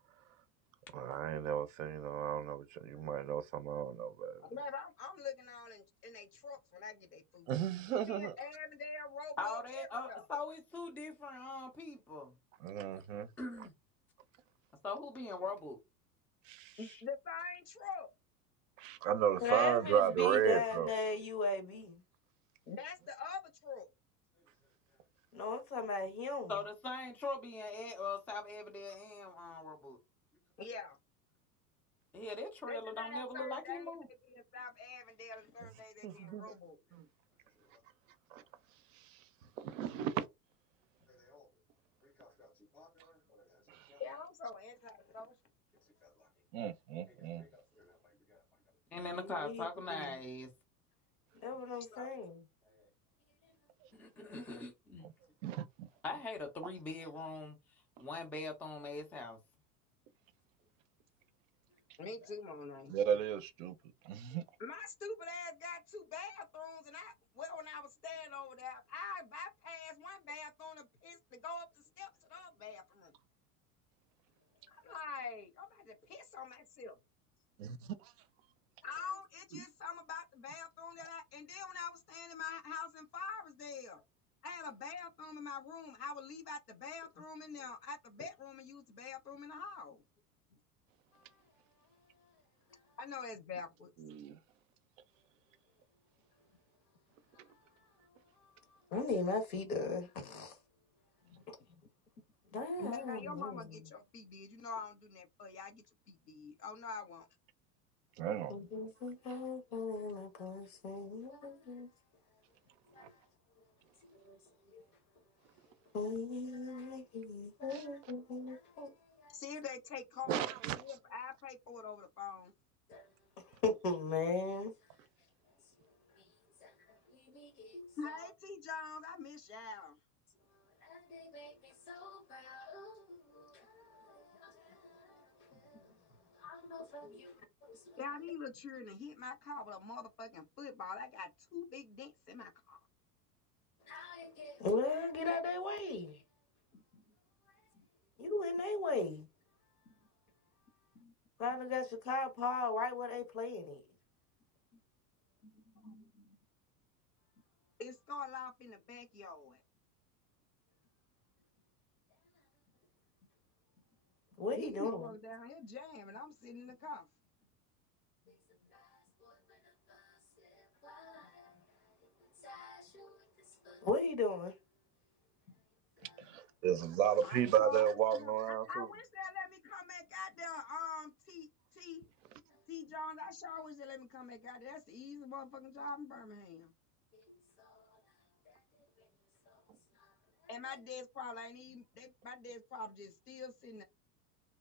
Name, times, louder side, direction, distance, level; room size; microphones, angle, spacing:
voice 1, 0.9-4.4 7.5-8.3 12.6-13.3 16.5-16.7 18.8-20.9 36.0-36.5 36.9-37.0 38.3-38.4 39.6-40.3 43.7-43.8 46.5-47.5 55.4-55.9 62.9-63.8 64.0-64.4 77.6-77.8 94.1-94.4 108.2-108.5 113.0-113.1 120.3-120.8 176.3-178.9, right 10 dB, 55° right, 0.5 m, -34 dB
voice 2, 4.4-7.6 7.9-10.2 16.8-18.1 22.7-23.9 30.6-31.0 32.7-33.9 34.3-36.8 44.0-45.3 51.9-52.1 62.0-62.9 64.6-71.7 72.0-73.1 74.7-76.9 78.8-84.0 84.4-90.0 93.0-93.9 101.2-101.4 102.4-107.3 119.3-122.5 128.0-130.0 135.7-135.9 137.0-137.2 138.0-142.8 146.7-147.0 147.7-147.9 149.9-150.0 150.9-151.1 154.7-154.8 155.4-156.4 157.8-159.6 164.5-167.1 168.3-168.4 168.6-168.7 171.2-171.3 176.2-176.4 177.2-181.5 181.7-182.0 182.7-186.7 190.5-193.8, left 5 dB, 85° left, 0.8 m, -46 dB
voice 3, 9.4-12.3 13.4-13.7 14.8-15.8 16.7-17.0 26.5-30.0 32.1-34.1 41.1-41.5 42.0-43.6 43.9-44.0 46.0-46.3 47.1-48.4 48.9-50.5 52.7-52.9 53.9-55.1 56.0-57.6 58.0-59.4, left 3 dB, 5° left, 0.3 m, -43 dB
voice 4, 19.4-22.0 25.3-26.5 49.2-50.1 51.3-52.4 74.9-75.0 98.9-100.6 101.5-101.6 102.5-103.8 108.5-111.9 112.9-113.1 114.0-114.4 114.7-114.8 115.9-119.3 122.9-123.1 123.5-124.7 126.2-126.3 126.6-126.7 127.3-128.3 130.8-135.9 136.3-138.0 143.9-146.2 148.2-149.3 151.4-153.8 164.4-165.1 168.7-168.9 169.2-169.6 169.9-170.2 170.5-171.6 172.4-173.1 173.6-174.5 176.0-176.2 187.1-187.2 187.6-188.0 190.7-190.8, left 3 dB, 65° left, 1.1 m, -39 dB
2.8 x 2.0 x 2.3 m
figure-of-eight pair, 80°, 47 cm